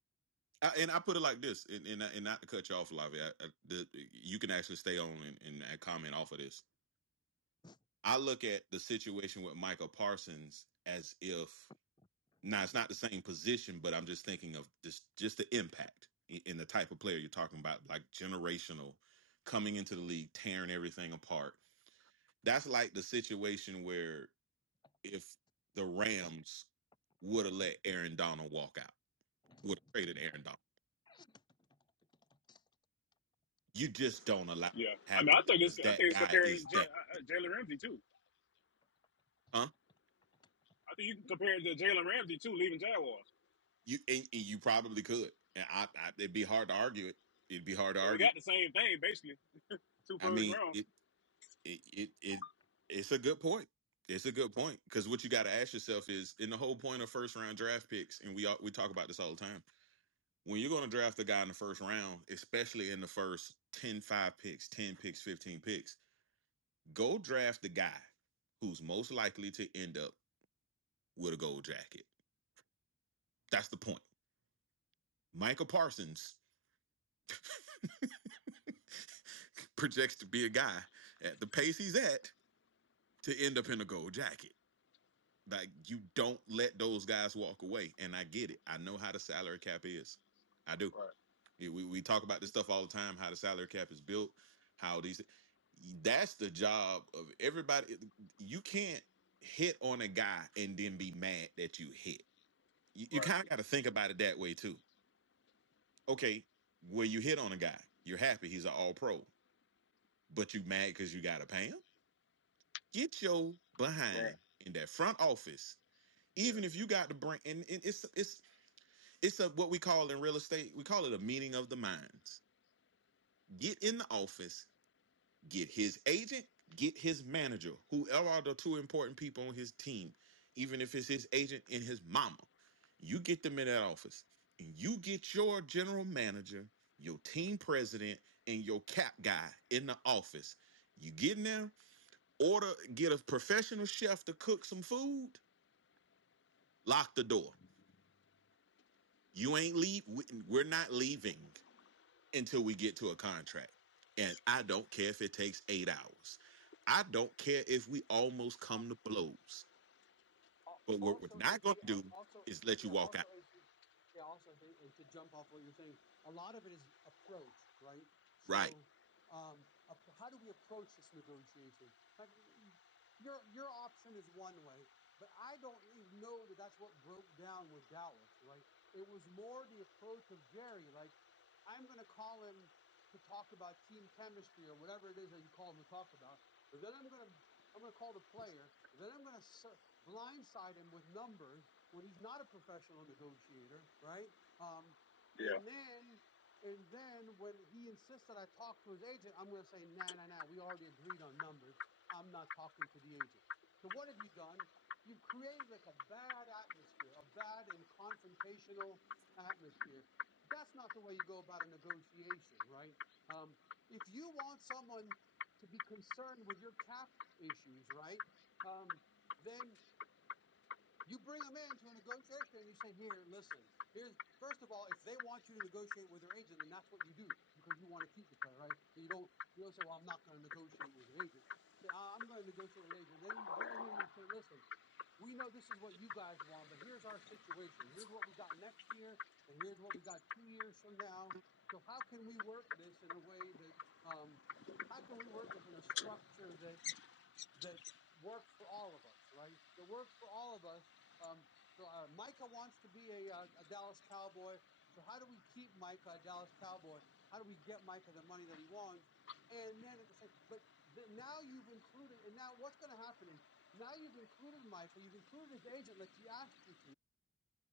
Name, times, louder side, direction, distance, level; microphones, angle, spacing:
voice 1, 0.6-6.6 8.0-11.7 12.4-15.9 16.3-18.9 19.5-21.5 22.4-24.3 25.0-25.2 25.8-26.6 27.2-28.9 29.6-30.6 33.7-34.7 35.1-35.2 35.8-36.9 39.5-39.7 43.9-47.1 47.5-48.3 50.2-50.8 51.6-52.4 52.9-53.7 54.1-59.6 60.5-65.9 66.9-68.1 68.6-70.1 71.2-72.0 73.5-74.0 75.3-76.3 77.3-82.3 83.2-84.5 85.5-90.2 90.7-90.9 91.6-94.3 94.8-95.2 95.8-99.0 99.4-102.2 102.9-104.8 106.1-106.4 106.8-109.2 110.3-111.8 112.9-114.4 114.7-115.7 116.4-118.4 119.0-122.4 123.5-124.6 125.4-130.1 130.6-132.4 133.0-134.2 134.6-136.7 137.0-138.2 138.5-140.5 141.0-141.7 142.4-145.3 146.9-147.5 149.3-151.5 152.3-153.7 154.2-159.6 160.9-162.1 162.5-163.2 168.5-168.7, right 5 dB, 85° right, 0.8 m, -38 dB
voice 2, 12.0-12.4 24.8-24.9 29.4-29.7 31.1-31.8 32.3-32.6 158.7-158.9 160.7-162.5 162.8-163.6 164.1-168.1 168.4-168.8 169.3-171.9 172.2-172.8 173.2-174.9 175.2-178.6 178.9-181.2 181.6-182.7 183.1-186.4 186.7-187.4 187.7-189.8 190.0-194.9 195.4-196.2 196.6-201.8 202.1-203.3 203.8-204.7 205.0-209.0 209.4-210.1 210.5-213.0 213.3-213.6 213.9-215.2 215.6-217.1 217.4-218.3 218.6-219.0 219.4-219.8 221.1-223.7 223.9-229.3 229.6-231.4 231.8-234.6 235.2-239.2 239.5-241.4 241.7-244.4 244.9-246.8 247.5-247.8 248.1-250.9 251.2-251.5 251.8-254.6 255.0-257.0 257.3-259.0 259.5-263.4 263.7-266.9, left 2 dB, 20° left, 1.1 m, -56 dB
voice 3, 34.8-38.0 40.9-43.2 48.0-49.4 49.7-49.8 50.1-50.7 52.3-52.4 90.9-91.1 103.1-103.3 114.1-114.3 195.4-195.6 233.4-234.1 244.7-244.9 246.0-246.1, left 6 dB, 60° left, 0.6 m, -35 dB
head